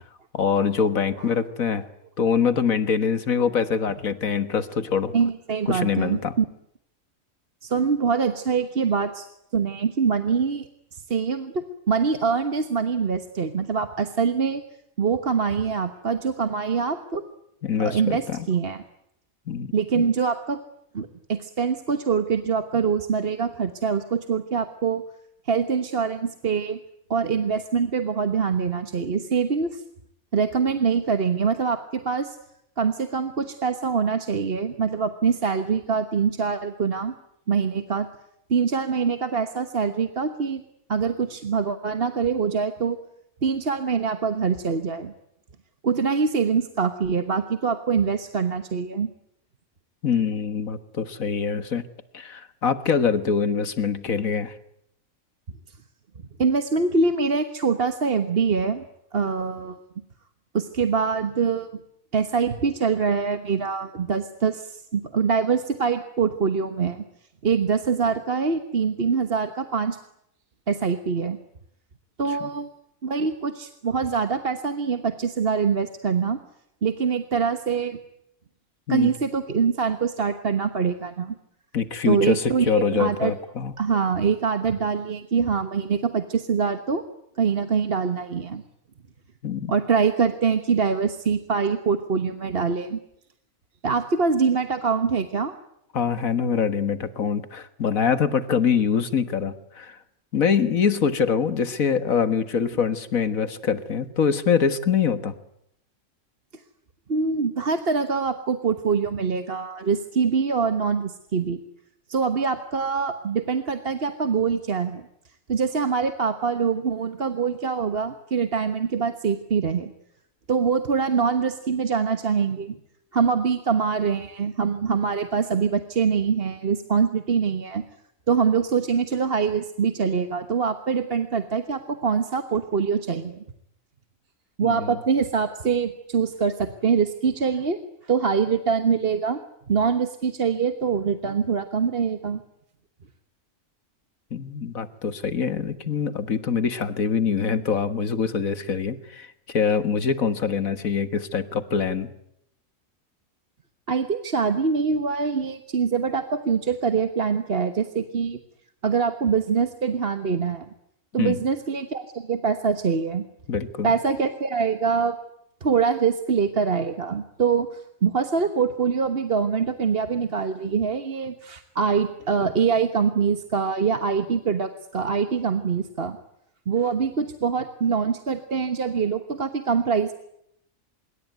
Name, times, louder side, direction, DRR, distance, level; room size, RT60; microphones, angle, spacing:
voice 1, 0.3-1.9 2.2-5.1 5.7-6.3 17.6-18.5 19.5-20.1 50.0-51.8 52.1-54.5 72.3-72.5 78.9-79.1 81.7-83.7 89.4-89.7 95.9-100.0 100.3-105.3 134.6-135.0 144.3-152.1 161.2-161.4 163.5-163.9, left 6 dB, 75° left, 12 dB, 2.0 m, -24 dB
voice 2, 5.1-6.4 7.6-9.3 9.5-14.6 15.0-17.2 17.8-18.8 19.7-20.6 20.9-25.0 25.5-26.8 27.1-29.8 30.3-32.4 32.8-37.1 37.5-38.1 38.5-40.6 40.9-43.0 43.4-45.1 45.8-49.1 56.4-58.8 59.1-59.8 60.5-61.7 62.1-67.0 67.4-70.0 70.7-71.4 72.2-72.7 73.0-76.4 76.8-78.0 78.9-81.3 82.1-83.3 83.8-87.0 87.4-88.6 89.7-93.0 93.8-95.5 107.1-111.6 112.1-115.0 115.5-119.9 120.5-122.8 123.1-127.8 128.3-133.4 134.6-137.8 138.1-139.4 139.7-142.4 153.9-158.4 158.8-160.7 161.1-163.2 163.8-165.2 165.6-176.2 176.7-180.1, right 5 dB, 45° right, 8 dB, 1.5 m, -24 dB
26.0 x 23.0 x 9.4 m, 0.77 s
omnidirectional pair, 1.4 m